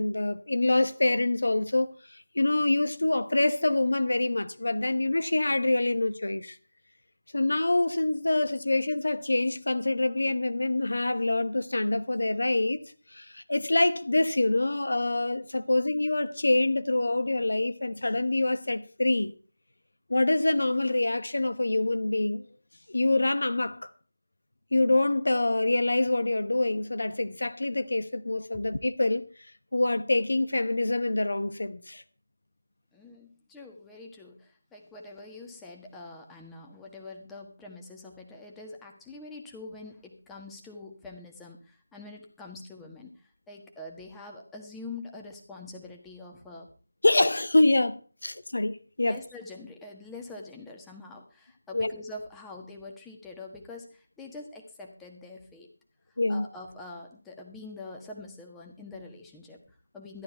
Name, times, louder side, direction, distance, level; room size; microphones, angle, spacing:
voice 1, 0.0-6.6 7.3-12.8 13.1-19.3 20.1-22.4 22.9-23.9 24.7-29.3 29.7-32.0 47.0-49.2 51.7-51.9 56.2-56.5, left 2 dB, 75° left, 1.1 m, -26 dB
voice 2, 32.9-46.7 49.0-55.7 56.1-60.2, left 3 dB, 5° left, 1.4 m, -45 dB
13.5 x 11.5 x 4.5 m
figure-of-eight pair, 165°, 0 cm